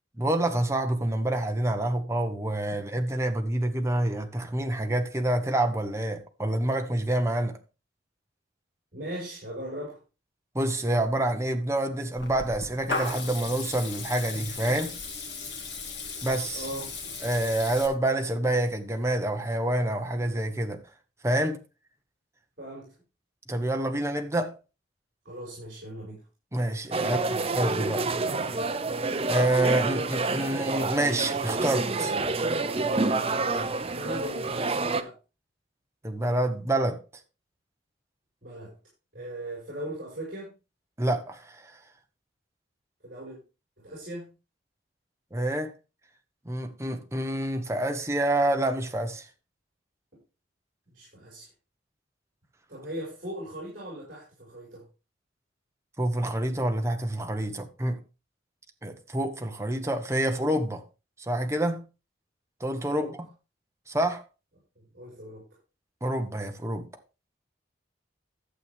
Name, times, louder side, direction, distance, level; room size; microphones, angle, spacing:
voice 1, 0.2-7.6 10.5-14.9 16.2-16.7 17.2-20.8 21.2-21.6 23.5-24.5 26.5-27.2 27.5-28.2 29.2-32.2 36.0-37.0 41.0-41.7 45.3-45.7 46.4-49.3 56.0-58.0 58.8-60.8 61.2-61.8 62.6-63.1 63.9-64.2 66.0-66.9, right 1 dB, 15° right, 1.2 m, -27 dB
voice 2, 8.9-10.0 16.5-16.9 22.6-23.0 25.2-26.2 27.0-27.5 33.4-35.2 38.4-38.7 39.1-40.5 43.0-43.4 43.8-44.3 50.9-51.5 52.7-54.8 62.9-63.1 64.8-65.4, right 1 dB, 50° right, 5.6 m, -39 dB
Water tap faucet / Liquid, 12.2-17.9, left 3 dB, 65° left, 2.3 m, -36 dB
sound 1, 26.9-35.0, right 3 dB, 30° right, 0.7 m, -28 dB
11.5 x 8.0 x 3.6 m
head